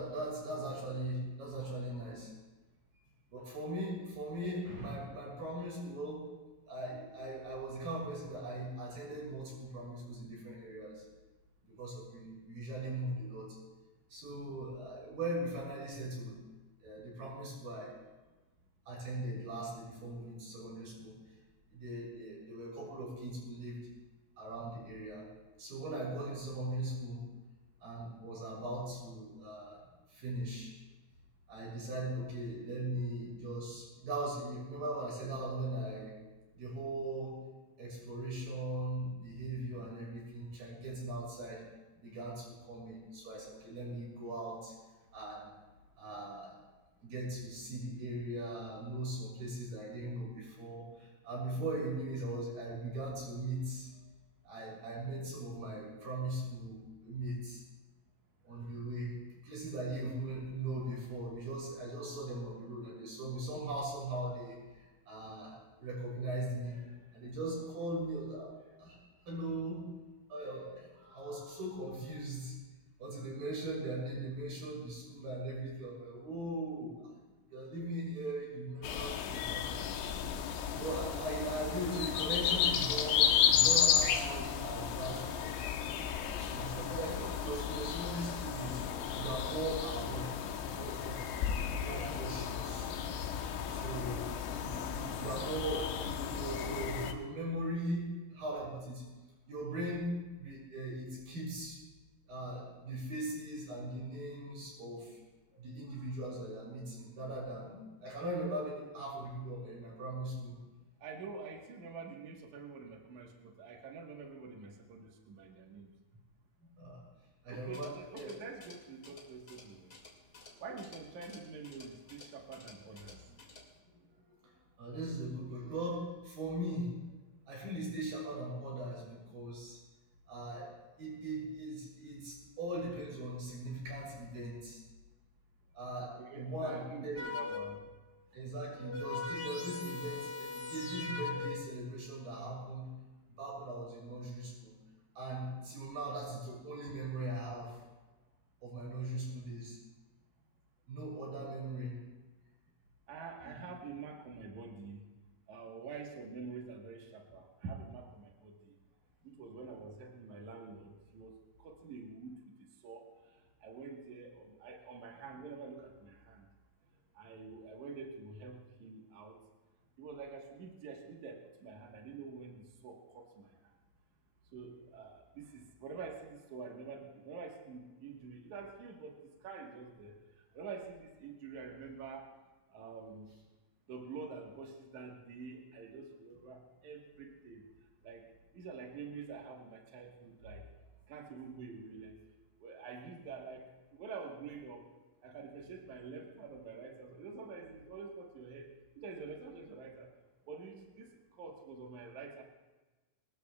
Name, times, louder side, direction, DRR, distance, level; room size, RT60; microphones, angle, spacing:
voice 1, 0.0-2.3 3.3-6.2 6.7-11.0 11.6-13.6 14.1-16.4 16.8-18.0 18.9-21.2 21.7-23.8 24.4-25.3 25.6-27.2 27.8-29.8 30.1-30.7 31.5-36.2 36.5-37.4 37.8-41.6 42.0-44.7 45.1-45.5 46.0-46.5 47.0-53.9 54.4-57.6 58.4-69.8 70.3-72.5 73.0-77.2 77.5-79.9 80.7-85.5 86.0-90.4 90.7-91.5 91.8-92.9 93.7-99.0 99.5-100.1 100.4-101.8 102.3-105.2 105.5-110.6 116.6-117.0 117.4-118.3 124.4-124.5 124.8-127.0 127.5-129.8 130.3-130.7 131.0-134.8 135.7-137.2 138.3-142.9 143.4-144.7 145.2-147.8 148.6-149.8 150.9-152.0 153.4-153.7, right 1 dB, 50° right, -4 dB, 8.1 m, -40 dB
sound 1, 78.8-97.1, left 8 dB, 85° left, 3.6 m, -33 dB
voice 2, 91.8-92.3 111.0-115.9 117.5-120.0 120.6-123.3 136.0-137.8 153.1-155.1 155.5-158.8 159.2-166.5 167.1-169.4 170.0-173.7 174.5-182.3 182.7-183.3 183.9-187.6 188.0-188.3 188.5-190.7 191.1-192.2 192.6-194.9 195.2-198.7 199.0-200.1 200.5-202.4, right 5 dB, 70° right, 0 dB, 1.8 m, -47 dB
sound 2, 117.5-123.8, left 3 dB, 35° left, 1.6 m, -56 dB
sound 3, 137.1-137.9 138.6-141.8 142.5-142.6, left 4 dB, 15° left, 4.9 m, -40 dB
24.5 x 20.0 x 2.4 m, 1.2 s
omnidirectional pair, 5.7 m